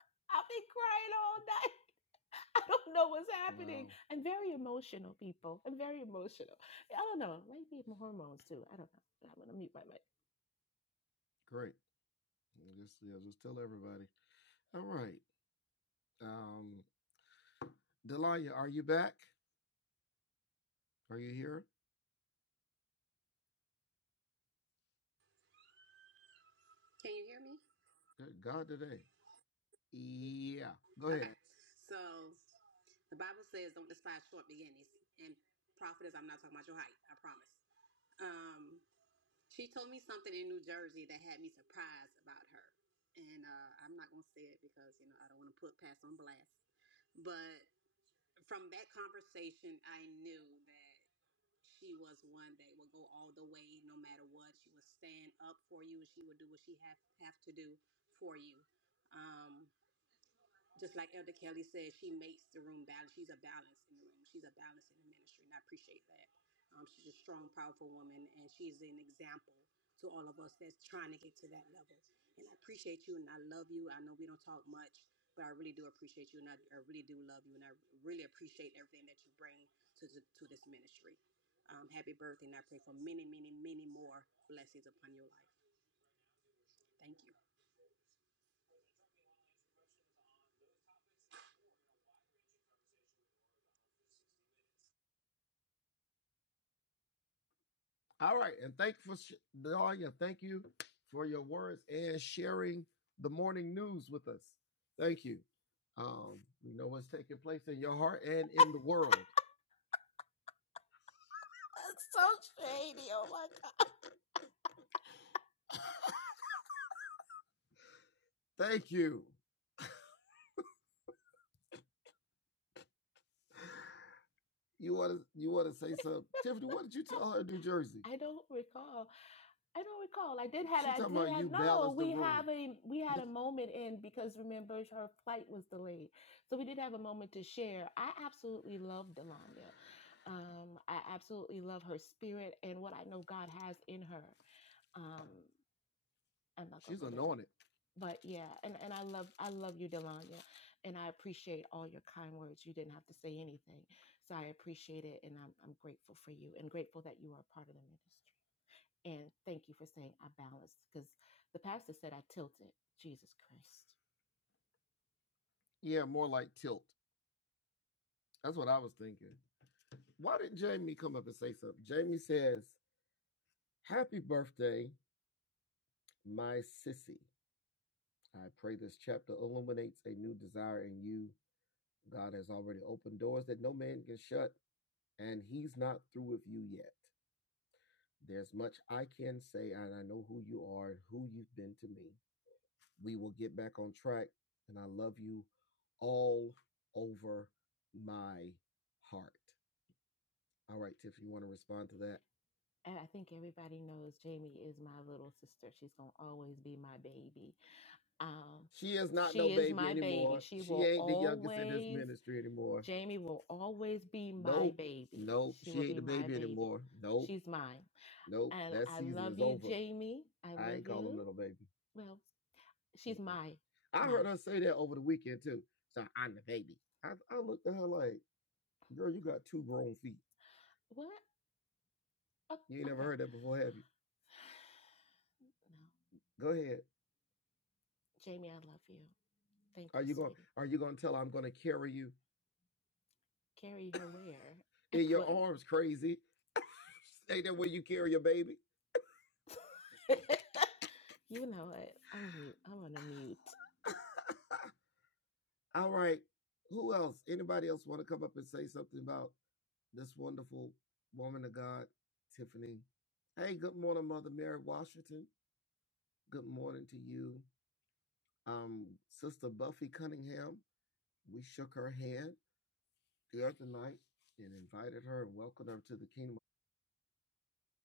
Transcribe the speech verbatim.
I'll be crying all night. I don't know what's happening. Wow. I'm very emotional, people. I'm very emotional. I don't know. Maybe my hormones too. I don't know. I'm gonna mute my mic. Great. Just yeah, just tell everybody. All right. Um, Delia, are you back? Are you here? Can you hear me? Good God today. Yeah. Go ahead. Okay. So the Bible says don't despise short beginnings. And prophetess, I'm not talking about your height, I promise. Um, she told me something in New Jersey that had me surprised about her. And uh, I'm not going to say it because, you know, I don't want to put past on blast. But from that conversation, I knew that she was one that would go all the way no matter what. She would stand up for you and she would do what she have, have to do for you. Um, just like Elder Kelly said, she makes the room balance. She's a balance in the room. She's a balance in the ministry, and I appreciate that. Um, she's a strong, powerful woman, and she's an example to all of us that's trying to get to that level. And I appreciate you, and I love you. I know we don't talk much, but I really do appreciate you, and I, I really do love you, and I really appreciate everything that you bring to the, to this ministry. Um, happy birthday, and I pray for many, many, many more blessings upon your life. Thank you. All right, and thank you for Delia. Thank you for your words and sharing the morning news with us. Thank you. Um, we know what's taking place in your heart and in the world. That's so shady. Oh my God. Thank you. You want to you want to say something, Tiffany? What did you tell her in New Jersey? I don't recall. I don't recall. I did have. I did have no, we have a we had a moment in because remember her flight was delayed, so we did have a moment to share. I absolutely love Delania. Um, I absolutely love her spirit and what I know God has in her. Um, I'm not She's anointed. But yeah, and, and I love I love you, Delania, and I appreciate all your kind words. You didn't have to say anything, so I appreciate it, and I'm I'm grateful for you, and grateful that you are part of the ministry. And thank you for saying I balanced, because the pastor said I tilted. Jesus Christ. Yeah, more like tilt. That's what I was thinking. Why didn't Jamie come up and say something? Jamie says, "Happy birthday, my sissy. I pray this chapter illuminates a new desire in you. God has already opened doors that no man can shut, and he's not through with you yet. There's much I can say, and I know who you are and who you've been to me. We will get back on track, and I love you all over my heart." All right, Tiff, you want to respond to that? And I think everybody knows Jamie is my little sister. She's going to always be my baby. Um, she is not she no is baby my anymore. Baby. She, she will ain't always, the youngest in this ministry anymore. Jamie will always be my nope, baby. Nope, she, she ain't the baby, baby anymore. Nope. She's mine. Nope, and that season I love is you, over. Jamie. I, I ain't calling little baby. Well, she's my. I heard her say that over the weekend too. So I'm the baby. I, I looked at her like, girl, you got two grown feet. What? Okay. You ain't never heard that before, have you? No. Go ahead. Jamie, I love you. Thank you. Are you going? Are you going to tell her I'm going to carry you? Carry her where? In your what? Arms, crazy. Ain't that where you carry your baby? You know what? I'm I'm on a mute. All right. Who else? Anybody else want to come up and say something about this wonderful woman of God, Tiffany? Hey, good morning, Mother Mary Washington. Good morning to you. Um, Sister Buffy Cunningham. We shook her hand the other night and invited her and welcomed her to the kingdom.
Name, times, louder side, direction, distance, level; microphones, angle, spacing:
voice 1, 0.3-1.8 2.3-8.9 9.2-10.0 108.6-108.7 109.1-109.2 111.8-114.0 114.6-114.7 115.3-115.4 126.3-126.5 127.1-127.2 128.0-144.6 144.9-145.4 146.6-147.2 148.0-153.8 154.3-156.0 156.3-157.8 158.7-158.8 159.0-159.6 160.0-160.7 160.9-161.1 161.6-162.7 163.0-163.2 202.8-205.3 205.6-205.7 206.0-208.7 209.3-212.0 212.8-215.3 215.7-216.5 217.3-221.3 222.0-222.2 223.0-223.6 224.0-224.2 230.9-231.2 232.5-232.6 234.3-234.8 238.3-239.1 239.7-239.9 243.6-244.6 245.2-245.3 249.5-251.0 251.3-253.5, left 4 dB, 35° left, 0.8 m, -42 dB
voice 2, 3.5-3.9 11.5-11.7 12.6-14.1 14.7-15.2 16.2-16.8 17.6-17.7 18.0-19.1 21.1-21.6 28.2-29.0 29.9-31.3 98.2-102.8 103.2-104.4 105.0-105.4 106.0-109.1 111.3-111.9 112.9-113.6 115.7-117.4 117.8-118.0 118.6-119.3 119.8-120.7 121.7-121.8 122.8-122.9 123.5-124.2 124.8-128.0 130.8-132.4 133.2-133.3 139.3-140.3 145.2-145.3 146.8-147.5 149.0-149.1 150.3-150.5 165.8-166.8 168.4-169.4 169.9-172.6 173.8-174.9 176.2-177.2 178.3-181.3 182.1-184.5 185.2-186.9 188.2-192.1 193.0-194.3 194.7-195.4 196.0-196.5 196.9-197.5 197.9-198.5 199.0-199.3 200.7-202.2 208.7-212.9 214.4-214.8 215.2-217.3 218.3-219.7 220.6-221.6 223.1-223.4 223.9-225.6 226.0-226.7 227.0-228.2 228.9-230.2 232.7-233.8 236.4-236.8 239.9-242.1 243.9-244.3 244.9-246.2 246.6-248.6 248.9-249.1 252.0-252.5 253.0-254.7 255.7-256.2 256.7-259.3 259.9-260.7 261.1-261.9 262.4-262.8 263.4-265.3 266.3-267.4 268.5-270.6 271.3-272.4 273.3-274.0 274.4-276.4, left 3 dB, 60° left, 0.9 m, -40 dB
voice 3, 25.5-28.0 29.0-29.4 30.2-30.3 30.8-35.4 35.8-37.9 38.2-39.2 39.5-42.7 43.1-46.5 46.8-47.7 48.5-51.0 51.6-57.8 58.1-58.6 59.1-59.7 60.3-66.4 66.7-69.6 70.0-75.1 75.4-79.7 80.0-81.2 81.6-85.5 87.0-87.4 87.8-87.9 88.7-88.8 89.2-89.9 90.2-91.0 91.3-91.7 92.1-92.2, right 3 dB, 75° right, 4.9 m, -54 dB
head